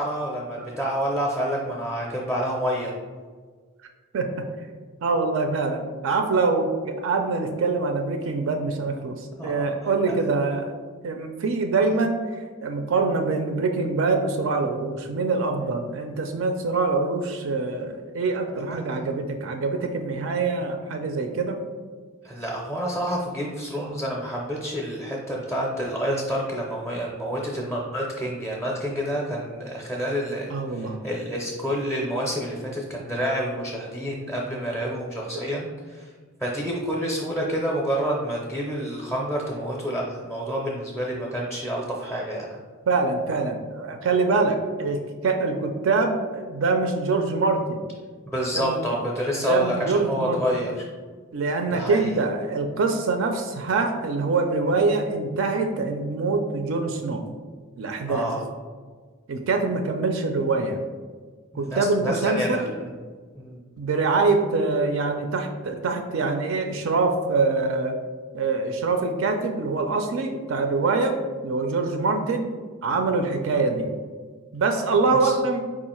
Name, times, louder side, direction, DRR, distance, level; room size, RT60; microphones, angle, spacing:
voice 1, 0.0-2.9 9.4-9.6 15.6-15.7 18.5-19.1 22.2-36.1 36.4-42.6 48.3-50.9 51.7-52.1 58.1-58.4 61.5-62.9 63.3-63.6 75.1-75.3, equal, 5° left, -3 dB, 0.5 m, -28 dB
voice 2, 5.0-10.7 11.0-12.2 12.6-21.6 30.5-31.0 35.3-35.4 42.9-47.9 48.5-48.7 49.5-50.6 51.3-57.2 57.8-58.3 59.3-60.8 61.6-62.7 63.8-67.9 68.3-72.5 72.8-73.9 74.5-75.6, right 3 dB, 60° right, 5 dB, 0.4 m, -24 dB
4.6 x 2.4 x 4.3 m, 1.5 s
head